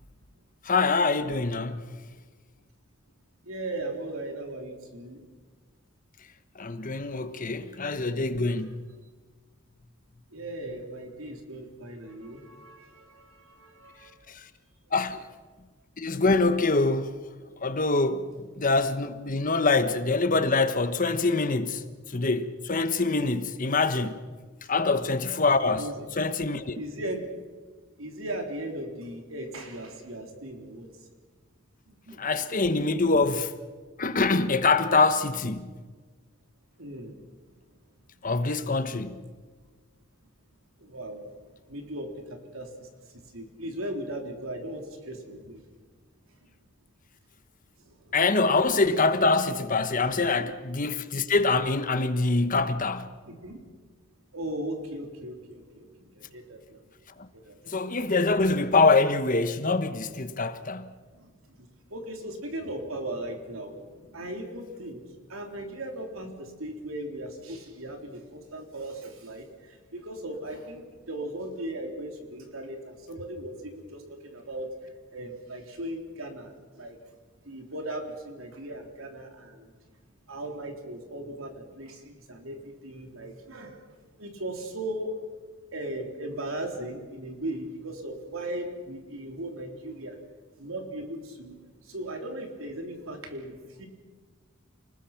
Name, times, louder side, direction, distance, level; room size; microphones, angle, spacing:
voice 1, 0.6-2.0 6.5-8.8 14.3-14.5 14.9-15.3 16.0-17.2 17.6-18.3 18.6-24.2 24.7-26.8 32.2-33.5 34.0-35.8 38.2-39.2 48.1-53.1 57.2-57.3 57.7-60.9, left 3 dB, 40° left, 1.2 m, -25 dB
voice 2, 3.4-5.2 10.3-14.2 25.8-26.0 26.7-27.3 28.0-30.9 31.9-32.3 36.8-37.2 40.8-41.3 41.7-42.9 43.1-45.6 47.9-48.1 50.4-50.5 53.3-53.7 54.3-56.8 57.4-57.6 61.1-65.0 65.3-77.0 77.4-79.7 80.3-83.9 84.2-85.2 85.7-90.2 90.6-91.6 91.8-93.9, right 1 dB, 85° right, 3.7 m, -38 dB
29.0 x 20.0 x 6.0 m
head